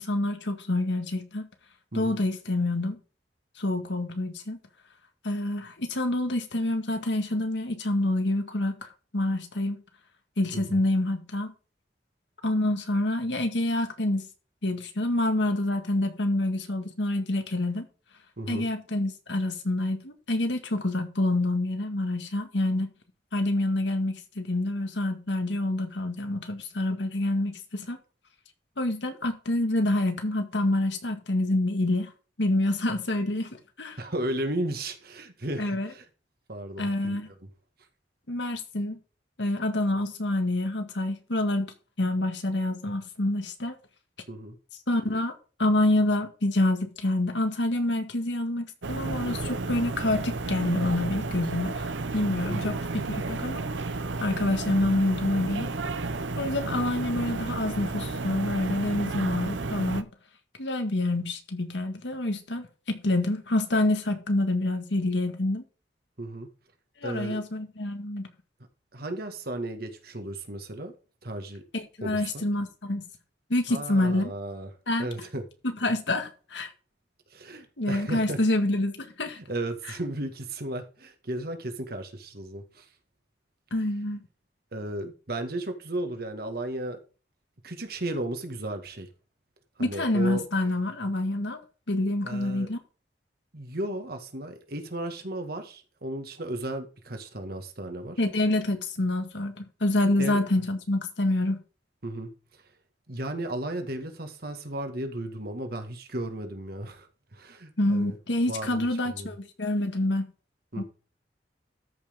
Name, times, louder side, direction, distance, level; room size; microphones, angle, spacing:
voice 1, 0.0-1.5 1.9-3.0 3.6-4.6 5.2-9.8 10.4-11.5 12.4-14.3 14.6-17.9 18.5-22.9 23.3-28.0 28.8-32.1 32.4-33.5 33.8-34.0 35.6-35.9 36.8-37.3 38.3-39.0 39.4-43.7 44.9-45.3 45.6-51.9 52.1-53.6 54.2-55.7 56.4-60.1 60.6-65.6 67.0-68.3 71.7-73.1 73.5-74.3 74.9-75.1 75.6-76.7 77.8-79.4 83.7-84.2 89.8-91.6 91.9-92.8 98.2-101.6 107.8-110.3 110.8-110.9, left 1 dB, 75° left, 1.9 m, -27 dB
voice 2, 18.4-18.7 34.0-36.1 36.5-37.2 44.3-44.6 52.5-52.8 66.2-66.5 67.0-67.4 68.9-70.9 71.2-71.6 72.0-72.4 73.7-74.7 75.0-75.4 77.3-78.4 79.5-82.9 84.7-87.0 87.6-89.1 89.8-90.4 92.2-92.7 93.5-98.2 100.2-100.4 102.0-102.3 103.1-107.1 107.3-108.2 108.5-109.3 110.7-110.8, right 1 dB, 55° right, 1.9 m, -34 dB
sound 1, 48.8-60.0, right 3 dB, 85° right, 0.9 m, -32 dB
13.0 x 5.8 x 3.7 m
head